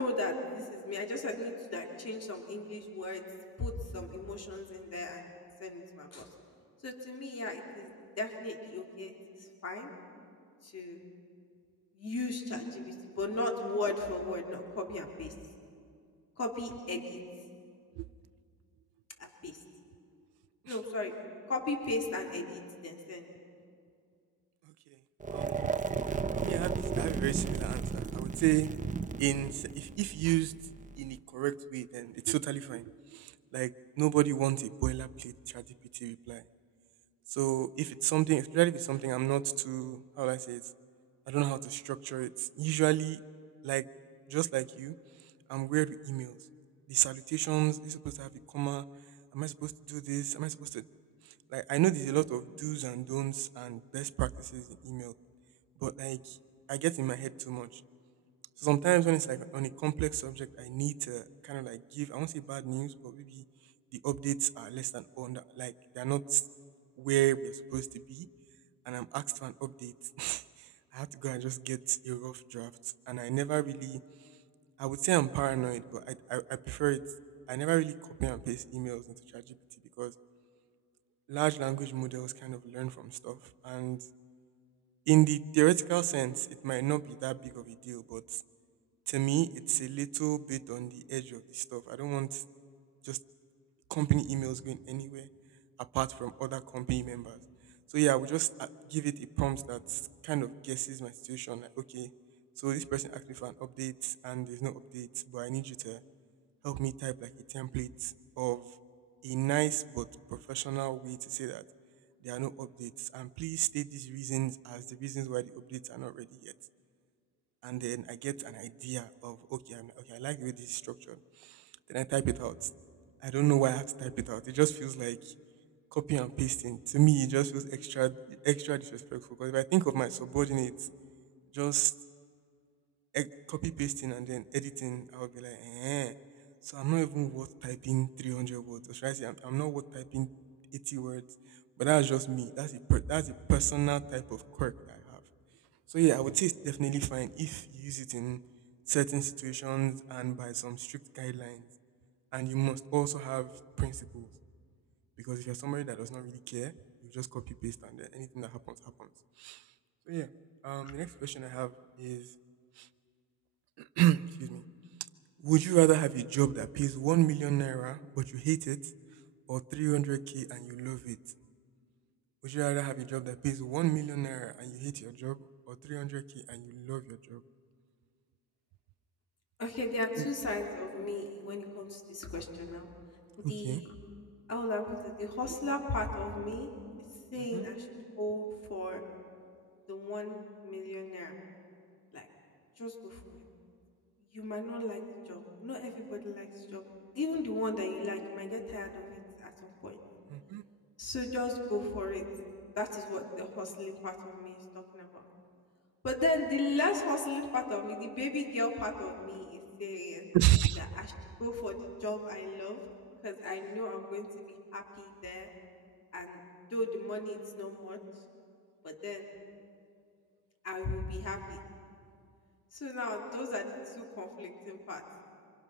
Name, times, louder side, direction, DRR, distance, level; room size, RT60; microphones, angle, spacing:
voice 1, 0.0-3.2 3.6-5.3 5.6-6.3 6.8-9.1 9.4-9.9 10.6-11.0 11.9-15.3 16.4-17.2 19.2-19.6 20.7-21.1 21.5-23.3 52.1-52.2 160.8-160.9 179.6-182.9 183.4-183.9 184.5-186.7 187.3-189.0 189.9-191.4 192.1-192.3 192.8-193.4 194.2-196.8 197.1-200.0 201.0-202.2 202.8-204.6 204.9-205.2 206.0-210.3 210.8-211.1 211.4-212.8 213.2-215.5 216.1-216.4 216.7-218.0 218.8-219.2 220.6-221.6 222.7-225.0, left 2 dB, 40° left, 2 dB, 3.3 m, -36 dB
sound 1, 25.2-31.2, right 5 dB, 20° right, 0.8 m, -34 dB
voice 2, 25.3-25.7 26.3-28.7 29.2-30.5 31.0-35.6 36.0-36.4 37.3-40.6 41.3-43.2 43.6-43.9 44.3-44.9 45.5-46.4 46.9-48.3 48.5-48.8 49.3-50.8 51.5-55.1 55.8-56.4 56.7-57.8 58.6-63.4 64.0-66.4 67.0-68.3 68.9-70.4 70.9-72.7 73.1-74.0 74.8-77.0 77.5-77.9 78.2-79.0 79.3-79.5 80.0-80.1 81.3-83.4 83.6-84.0 85.1-88.2 89.1-92.4 93.0-93.2 93.9-95.3 95.8-97.4 97.9-102.1 102.6-106.0 106.6-108.7 109.2-111.6 112.2-116.5 117.6-121.2 121.4-121.6 121.9-122.5 123.2-125.3 125.9-130.7 131.5-131.9 133.1-136.1 136.6-140.3 140.9-141.2 141.8-145.2 145.9-148.4 148.9-151.7 152.3-153.5 153.8-154.3 155.2-156.7 157.0-158.6 159.0-159.1 159.4-159.6 160.1-160.3 160.6-161.7 162.0-162.3 162.8-162.9 164.0-164.6 165.4-168.8 169.5-171.2 172.4-176.2 176.5-177.4 180.2-180.3 183.4-183.8 187.5-187.6 200.3-200.6 210.3-210.8, right 16 dB, 85° right, 17 dB, 0.6 m, -32 dB
25.5 x 22.5 x 6.2 m, 2.2 s
cardioid pair, 85°, 39 cm